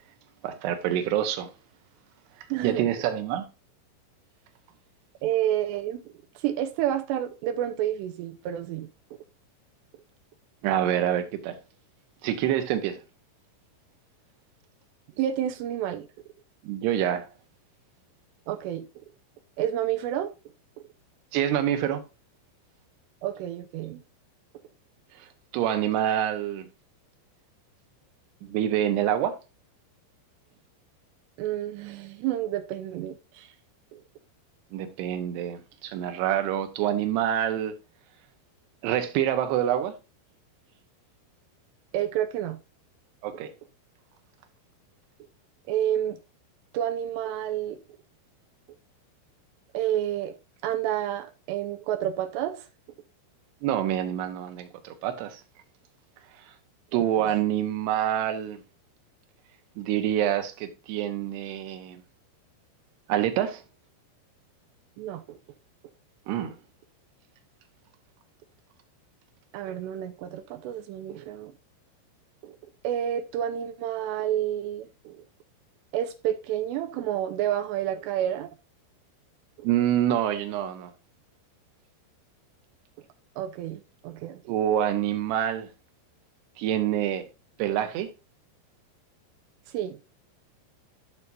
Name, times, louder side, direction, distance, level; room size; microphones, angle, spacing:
voice 1, 0.4-1.5 2.6-3.4 10.6-11.6 12.2-13.0 16.6-17.3 21.3-22.0 25.5-26.7 28.4-29.4 34.7-37.7 38.8-39.9 43.2-43.5 53.6-55.4 56.9-58.6 59.8-62.0 63.1-63.6 66.3-66.5 79.6-80.9 84.5-85.7 86.6-87.3 87.6-88.1, right 11 dB, 70° right, 2.8 m, -26 dB
voice 2, 2.5-2.9 5.2-6.0 6.4-8.9 15.2-16.1 18.5-18.9 19.6-20.3 23.2-24.0 31.4-33.5 33.9-34.0 41.9-42.6 45.7-46.2 46.7-47.8 49.7-50.4 50.6-52.7 56.9-57.3 65.0-65.4 69.5-71.5 72.4-72.6 72.8-75.2 75.9-78.5 83.4-84.4 89.7-90.0, right 11 dB, 85° right, 2.5 m, -29 dB
12.5 x 6.7 x 2.7 m
omnidirectional pair, 5.9 m